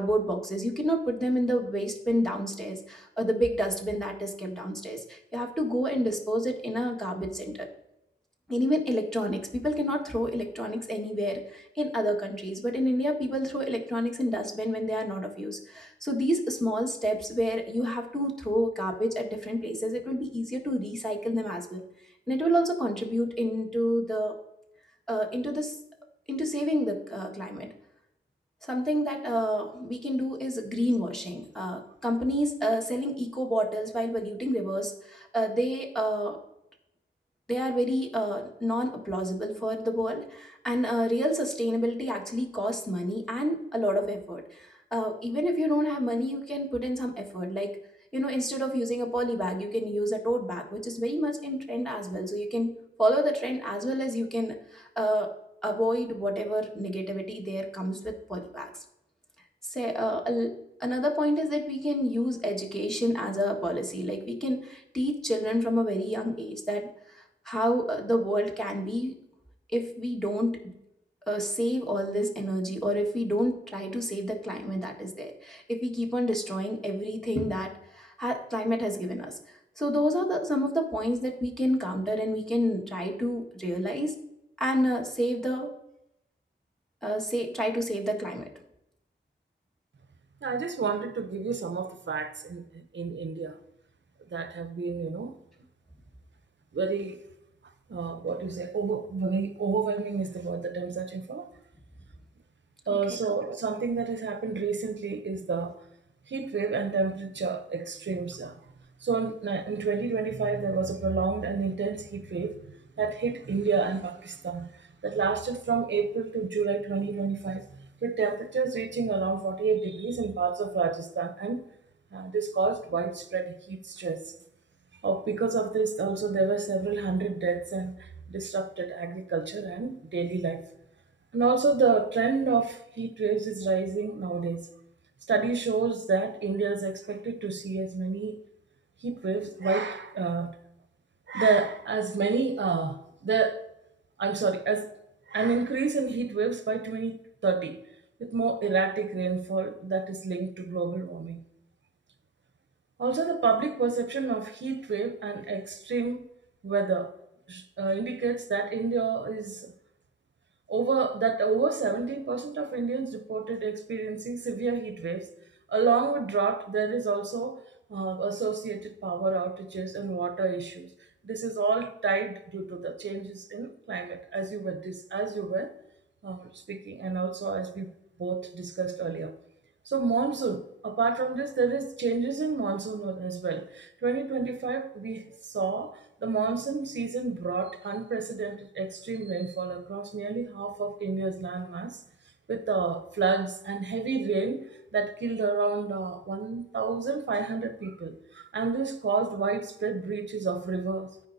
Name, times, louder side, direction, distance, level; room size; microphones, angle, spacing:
voice 1, 0.0-7.7 8.5-21.8 22.3-24.3 25.1-25.7 26.3-27.7 28.6-36.4 37.5-47.8 48.1-55.3 55.6-58.7 59.6-69.2 69.7-70.7 71.3-84.1 84.6-85.7 87.0-88.5, equal, ahead, 1.6 m, -29 dB
voice 2, 90.4-93.6 94.3-95.4 96.7-97.2 97.9-101.5 102.9-105.8 106.3-108.6 109.0-112.6 113.0-117.7 118.0-121.6 122.1-124.3 125.0-130.6 131.3-134.7 135.3-138.4 139.0-140.5 141.3-143.6 144.2-144.9 145.3-147.8 148.2-151.4 153.0-156.3 156.6-157.1 157.5-159.7 160.7-165.3 165.7-167.6 167.9-170.9 171.2-175.7 176.2-177.9 178.2-179.3 179.9-185.9 186.2-192.0 192.5-194.7 194.9-201.1, right 4 dB, 65° right, 0.7 m, -29 dB
13.5 x 5.0 x 2.7 m
wide cardioid pair, 60°, 20 cm